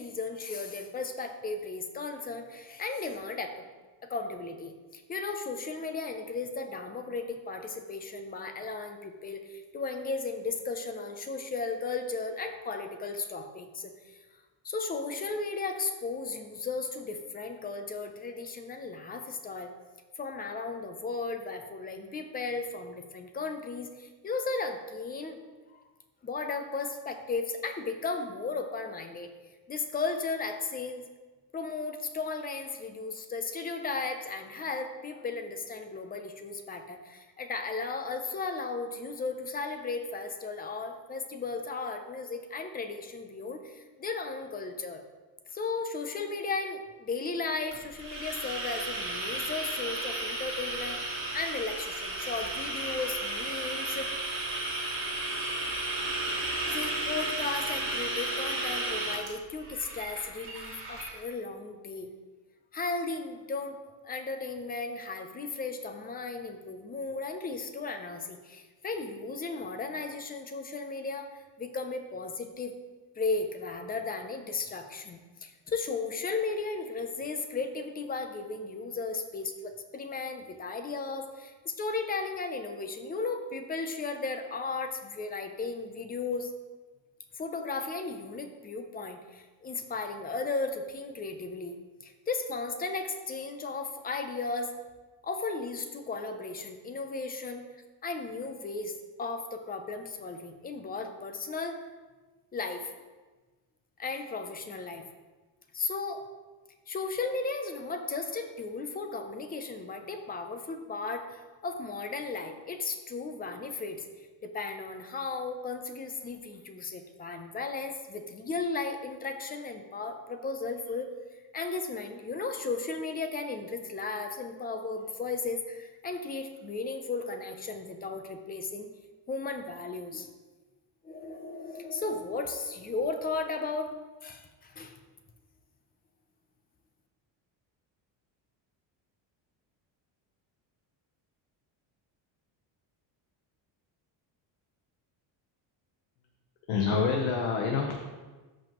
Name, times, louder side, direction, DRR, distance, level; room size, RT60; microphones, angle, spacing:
voice 1, 0.0-3.6 4.0-14.2 14.6-19.7 20.2-25.4 25.7-25.8 26.2-29.3 29.7-31.0 31.5-45.0 45.5-54.4 55.2-55.3 56.7-62.1 62.7-63.8 64.0-72.7 73.2-86.5 87.3-91.8 92.0-94.7 95.2-97.6 98.0-101.8 102.5-102.9 104.0-105.0 105.7-106.2 106.9-114.1 114.4-121.1 121.5-128.9 129.3-130.3 131.0-133.9 134.2-135.0, left 4 dB, 20° left, 6 dB, 0.4 m, -35 dB
sound 1, 47.7-61.1, right 2 dB, 25° right, 1.7 m, -34 dB
voice 2, 146.7-148.0, left 5 dB, 80° left, 2 dB, 1.0 m, -27 dB
13.0 x 5.3 x 3.0 m, 1.3 s
cardioid pair, 165°, 48 cm